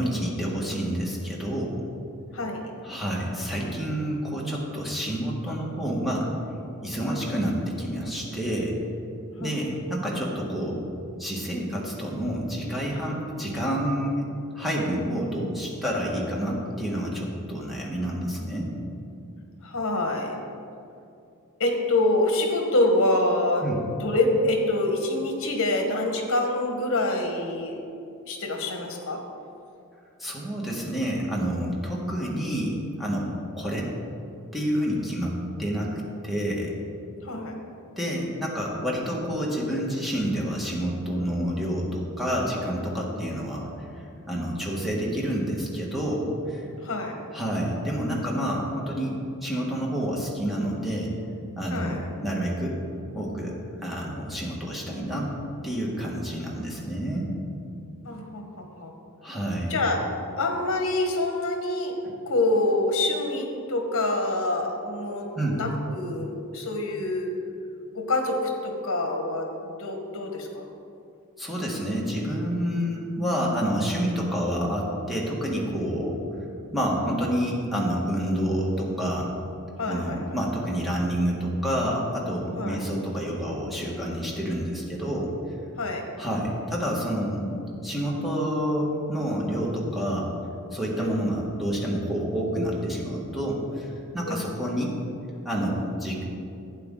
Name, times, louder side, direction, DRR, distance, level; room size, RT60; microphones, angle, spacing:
voice 1, 0.0-1.8 2.8-6.3 6.8-8.8 9.4-10.8 11.2-14.1 14.5-18.7 23.6-23.8 30.2-33.3 33.6-33.9 34.5-36.7 38.0-43.7 44.3-46.6 47.3-51.1 51.6-52.8 53.1-55.3 55.6-57.3 59.2-59.7 62.0-62.1 65.3-65.6 71.4-76.2 76.7-79.3 79.9-85.3 86.2-87.5 87.8-90.3 90.7-94.9 95.4-96.2, equal, ahead, -4 dB, 1.7 m, -28 dB
voice 2, 2.3-2.6 7.1-7.3 9.4-9.6 19.6-20.4 21.6-23.7 24.0-27.8 28.3-29.2 37.2-37.6 46.8-47.2 51.7-52.0 58.0-58.9 59.7-60.1 60.4-62.0 62.3-67.3 67.9-70.6 79.8-80.2 82.5-82.8 85.8-86.0 91.0-91.2 94.2-94.5, left 2 dB, 60° left, 3 dB, 1.4 m, -26 dB
11.5 x 8.9 x 3.9 m, 2.6 s
head